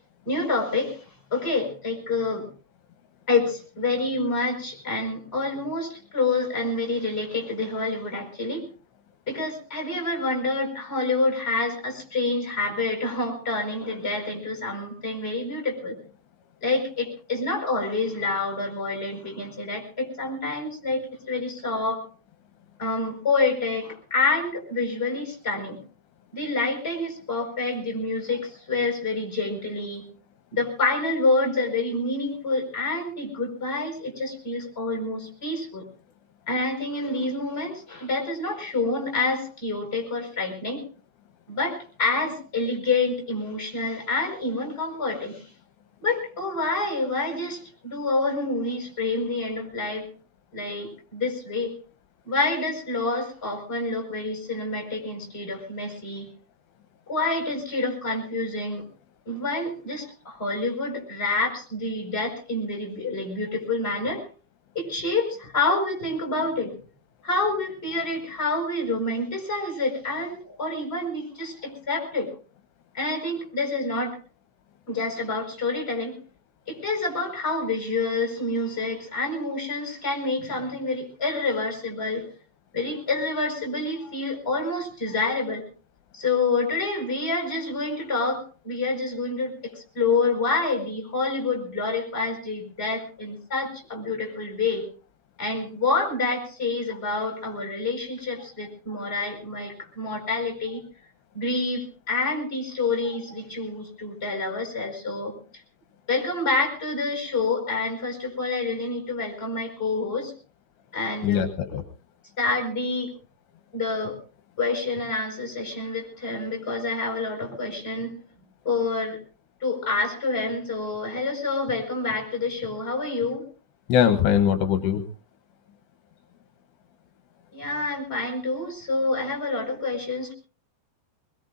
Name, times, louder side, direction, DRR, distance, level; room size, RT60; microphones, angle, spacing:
voice 1, 0.2-1.0 1.3-2.5 3.3-8.7 9.3-16.0 16.6-22.1 22.8-25.8 26.3-30.1 30.5-35.8 36.5-40.8 41.5-45.4 46.0-50.1 50.5-51.7 52.2-56.3 57.1-58.8 59.2-64.2 64.7-66.7 67.2-72.3 72.9-74.1 74.9-76.1 76.7-82.3 82.7-85.6 86.1-94.8 95.4-100.8 101.3-105.3 106.1-110.3 110.9-111.4 112.4-113.1 113.7-114.2 114.6-118.2 118.6-119.2 119.6-123.4 127.5-130.3, left 3 dB, 15° left, 2 dB, 5.0 m, -27 dB
voice 2, 111.2-111.8 123.9-125.0, left 9 dB, 80° left, 7 dB, 3.0 m, -21 dB
23.5 x 21.5 x 2.5 m, 0.37 s
omnidirectional pair, 5.1 m